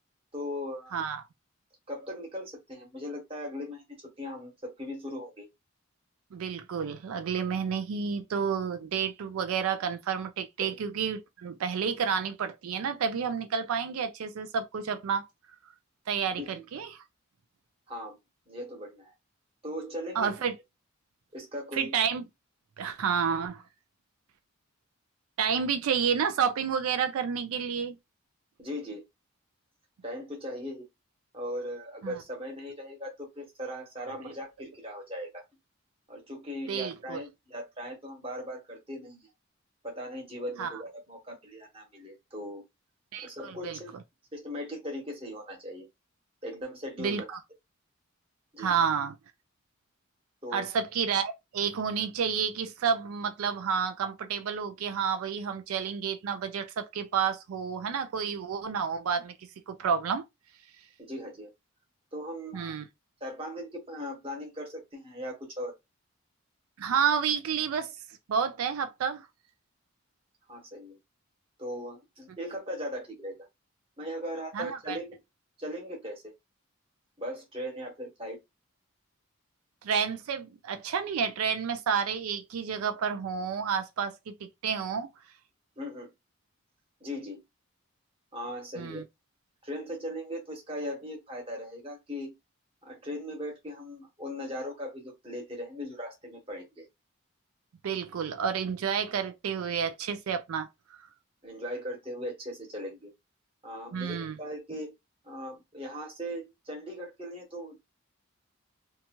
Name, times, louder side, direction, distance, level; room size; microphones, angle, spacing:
voice 1, 0.3-0.9 1.9-5.5 10.6-10.8 16.4-16.6 17.9-18.2 18.5-19.1 19.6-20.3 21.3-21.9 28.6-29.0 30.0-30.9 31.3-35.4 36.1-39.3 39.8-42.6 43.2-44.0 44.3-45.9 46.4-47.4 48.5-48.8 50.4-50.7 61.0-61.5 62.1-62.7 63.2-65.7 70.5-71.0 71.6-73.4 74.0-75.1 75.6-76.3 77.2-78.4 85.8-86.1 87.0-87.4 88.3-89.0 89.6-92.3 92.8-96.9 101.4-103.1 103.6-104.9 105.2-107.8, equal, 25° right, 1.1 m, -39 dB
voice 2, 0.9-1.2 6.3-15.2 16.1-17.0 20.2-20.5 21.7-22.2 22.8-23.6 25.4-28.0 32.0-32.1 34.1-34.3 36.7-37.2 40.6-40.8 43.1-43.8 47.0-47.2 48.6-49.2 50.5-59.3 59.7-60.2 62.5-62.9 66.8-67.9 68.3-69.3 74.5-75.0 79.8-85.1 88.8-89.0 97.8-100.7 103.9-104.4, right 6 dB, 90° right, 0.4 m, -30 dB
2.7 x 2.3 x 2.8 m
head